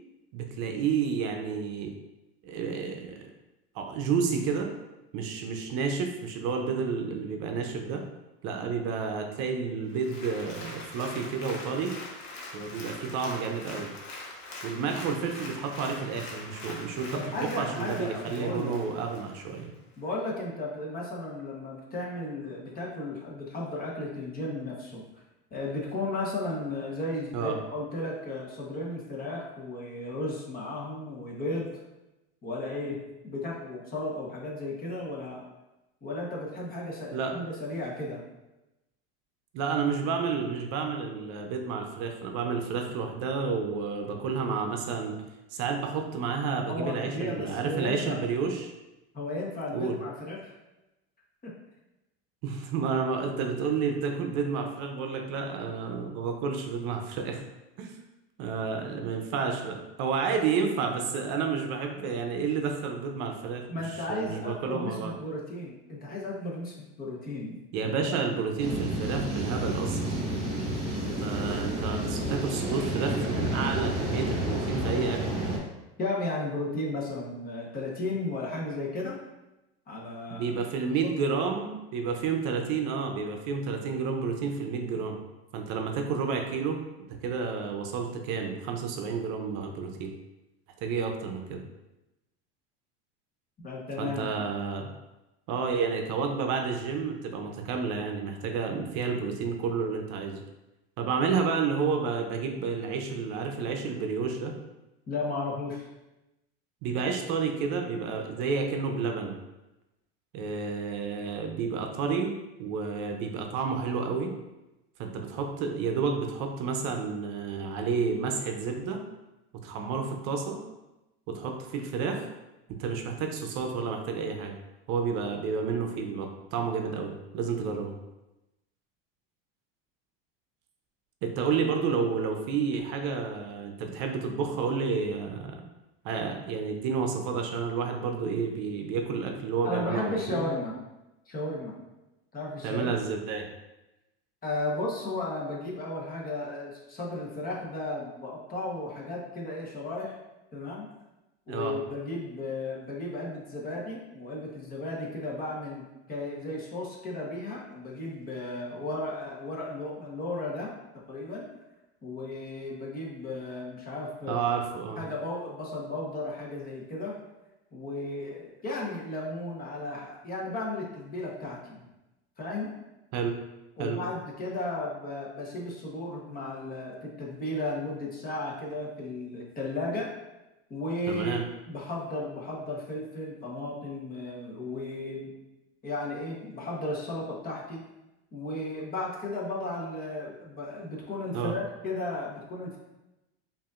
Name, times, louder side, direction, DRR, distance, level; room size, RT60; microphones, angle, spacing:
voice 1, 0.3-1.9 2.4-3.2 3.7-4.7 5.1-8.0 8.4-12.0 12.5-13.9 14.6-19.7 27.3-27.6 37.1-37.3 39.5-45.2 45.5-48.7 49.7-50.0 52.4-57.4 57.8-57.9 58.4-65.1 67.7-70.1 71.2-75.4 80.3-85.2 85.5-86.8 87.1-90.1 90.8-91.6 94.0-94.9 95.5-100.4 101.0-104.6 106.8-109.4 110.3-112.3 112.6-114.4 115.0-119.0 119.6-120.6 121.3-122.3 122.7-124.5 124.9-127.9 131.2-135.6 136.0-140.4 142.6-143.5 151.5-151.8 164.3-165.0 173.1-173.4 173.8-174.0 181.1-181.4 191.3-191.5, right 5 dB, 60° right, 3 dB, 0.6 m, -30 dB
Applause, 9.9-19.6 20.1-20.2, left 2 dB, 75° left, 1.0 m, -43 dB
voice 2, 17.1-18.7 20.0-25.0 25.5-31.8 32.4-35.4 36.0-38.2 46.7-48.2 49.1-50.5 51.4-51.5 63.7-67.6 67.8-68.2 71.4-71.5 76.0-79.2 79.9-80.5 80.8-81.2 93.6-94.3 105.1-105.9 139.6-140.8 141.3-141.8 142.3-142.9 144.4-150.1 150.5-150.9 151.5-160.7 161.1-161.5 162.0-164.4 165.0-167.2 167.7-171.8 172.4-172.8 173.8-180.1 180.7-181.4 181.7-185.3 185.8-187.8 188.3-192.8, left 2 dB, 30° left, -3 dB, 1.1 m, -34 dB
sound 1, 68.6-75.6, right 1 dB, 20° right, 1.4 m, -30 dB
4.8 x 2.7 x 2.5 m, 0.98 s
supercardioid pair, 100°, 31 cm